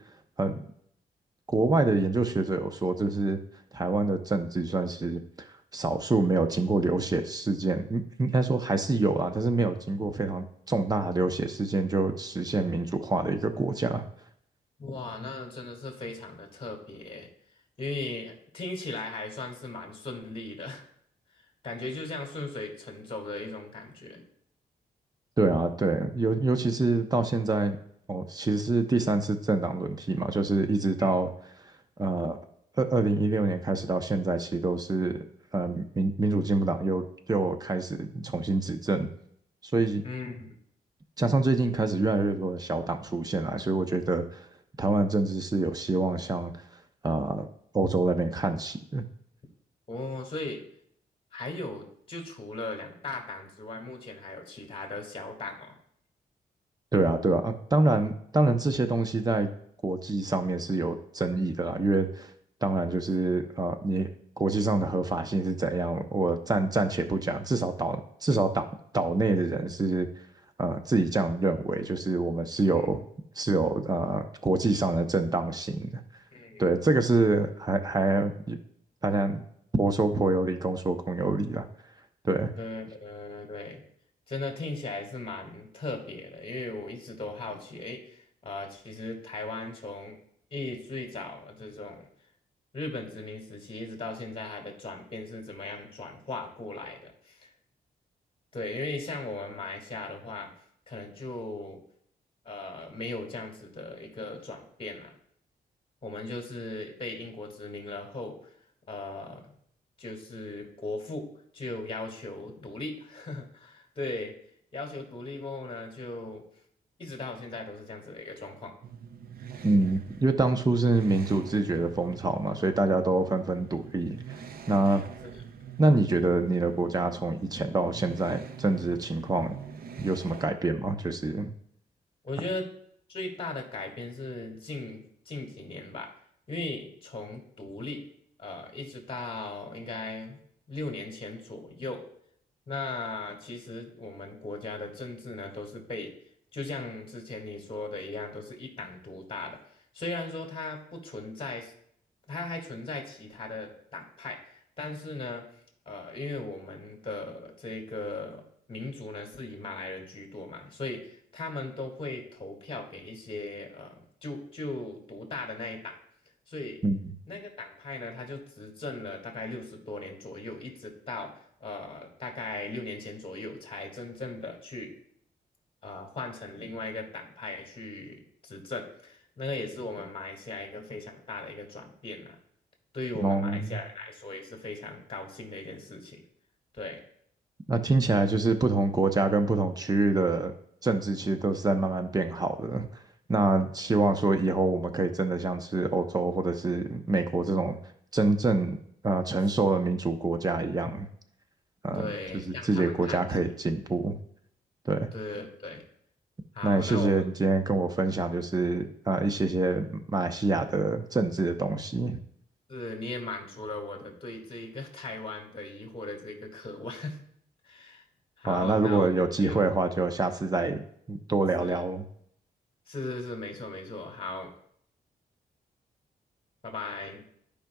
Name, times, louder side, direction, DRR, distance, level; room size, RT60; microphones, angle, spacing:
voice 1, 1.5-3.4 3.7-5.2 5.7-14.1 25.4-27.8 28.1-31.3 32.0-32.4 32.8-35.1 35.5-39.1 39.7-40.0 41.2-44.5 44.8-46.5 47.0-47.5 47.7-49.0 56.9-59.5 59.8-62.3 62.6-64.1 64.4-68.6 68.9-70.1 70.6-73.0 73.4-75.9 76.6-78.6 79.0-79.4 79.7-81.7 82.2-82.5 119.6-124.2 124.7-125.0 125.8-129.6 130.0-131.5 166.8-167.0 183.2-183.8 187.7-190.5 190.8-192.9 193.3-197.8 198.1-198.8 199.0-201.1 201.8-202.1 202.3-204.1 204.8-205.0 206.6-212.2 218.5-220.8 221.1-222.0, right 3 dB, 25° right, 7 dB, 0.8 m, -26 dB
voice 2, 14.8-17.3 17.8-20.8 21.6-24.2 31.0-31.1 40.0-40.5 49.9-50.6 51.3-55.8 62.9-63.0 68.3-68.4 76.3-76.6 82.6-83.8 84.3-90.2 90.5-92.1 92.7-97.5 98.5-100.5 100.9-101.8 102.5-105.2 106.0-108.4 108.9-109.5 110.0-111.3 111.5-114.3 114.7-116.4 117.0-118.7 125.2-125.4 132.2-132.7 133.1-136.1 136.5-138.0 138.4-140.4 140.7-142.0 142.7-146.1 146.5-149.6 149.9-151.7 152.3-154.5 154.8-155.4 155.9-163.9 164.2-166.0 166.5-166.8 167.3-171.3 171.6-174.9 175.8-182.4 182.9-186.2 186.7-187.0 201.9-203.3 205.1-205.8 206.5-207.2 212.7-217.2 217.6-218.0 218.4-219.6 221.6-221.9 222.9-224.5 226.6-227.2, left 2 dB, 35° left, 2 dB, 2.0 m, -38 dB
sound 1, 118.8-130.5, right 7 dB, 65° right, 0.6 m, -44 dB
13.5 x 5.1 x 2.3 m, 0.67 s
cardioid pair, 110°, 16 cm